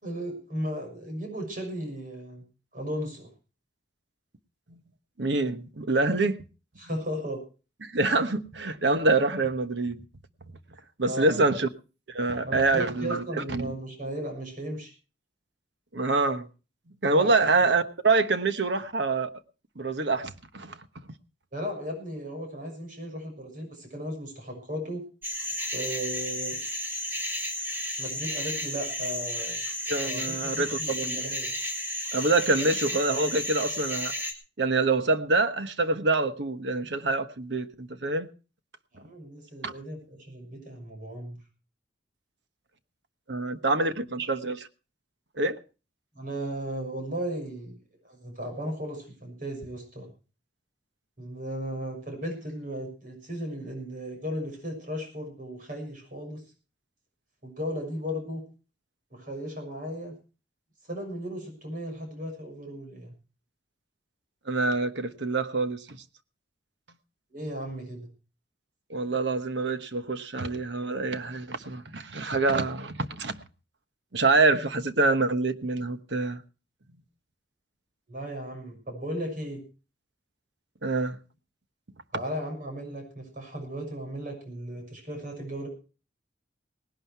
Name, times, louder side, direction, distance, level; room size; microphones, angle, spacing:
voice 1, 0.0-2.4 2.7-3.3 6.8-7.4 11.1-11.6 12.4-14.9 17.1-17.5 21.5-25.0 25.7-26.6 28.0-29.6 30.0-31.7 38.9-41.4 46.1-47.8 48.0-50.1 51.2-56.4 57.4-58.4 59.1-60.2 60.9-63.1 67.3-68.1 78.1-79.6 82.1-85.7, equal, 45° right, 6.5 m, -36 dB
voice 2, 5.2-6.4 7.8-10.0 11.0-11.7 12.1-13.7 15.9-16.5 17.0-19.3 19.8-20.8 29.9-31.2 32.1-34.1 34.6-38.3 39.6-39.7 43.3-44.7 45.4-45.6 64.5-66.0 68.9-73.4 74.1-76.4 80.8-81.2, right 3 dB, 70° right, 1.2 m, -26 dB
sound 1, 25.2-34.3, equal, 10° right, 2.3 m, -33 dB
18.5 x 11.5 x 4.6 m
head